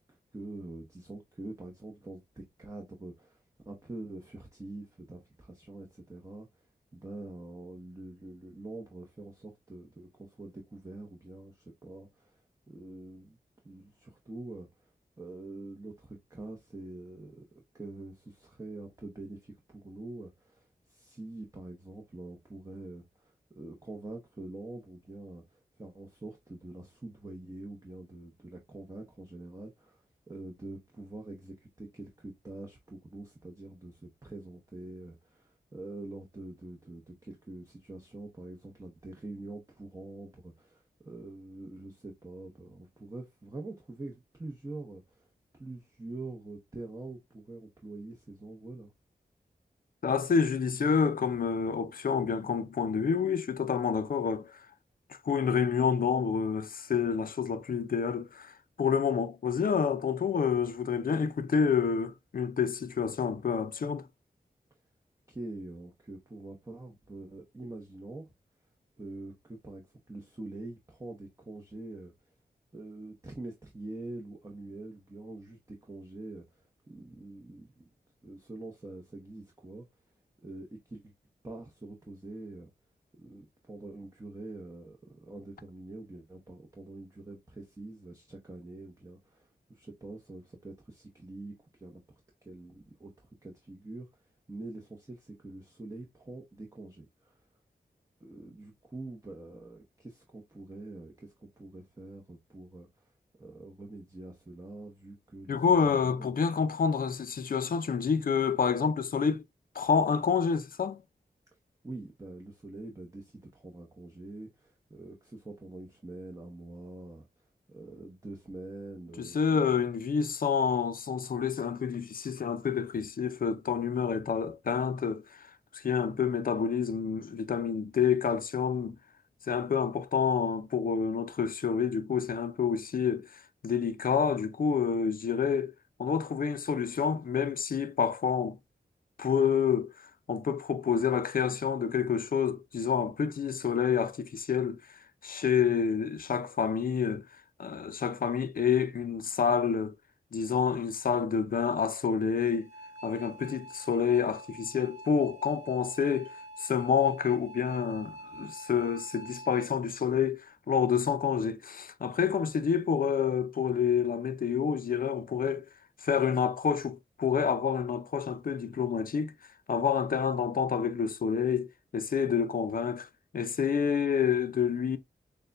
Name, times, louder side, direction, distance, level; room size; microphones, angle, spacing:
voice 1, 0.0-13.4 13.6-14.9 15.2-17.5 17.7-45.3 45.5-48.9 65.3-68.3 69.0-72.1 72.7-77.9 78.2-79.9 80.4-81.1 81.4-82.7 83.2-97.4 98.2-103.1 103.4-106.3 111.8-117.3 117.7-119.8, right 2 dB, 20° right, 0.8 m, -45 dB
voice 2, 50.0-54.5 55.2-58.5 58.8-64.1 105.5-109.4 109.8-111.0 119.2-125.5 125.7-129.0 129.5-135.7 136.0-138.6 139.2-144.8 145.2-147.2 147.6-150.0 150.3-152.7 153.0-165.7 166.0-169.3 169.7-171.7 171.9-173.1 173.3-175.0, left 6 dB, 60° left, 0.5 m, -28 dB
sound 1, 152.5-159.7, right 1 dB, 45° right, 1.0 m, -47 dB
6.5 x 2.3 x 2.4 m
wide cardioid pair, 100°, 17 cm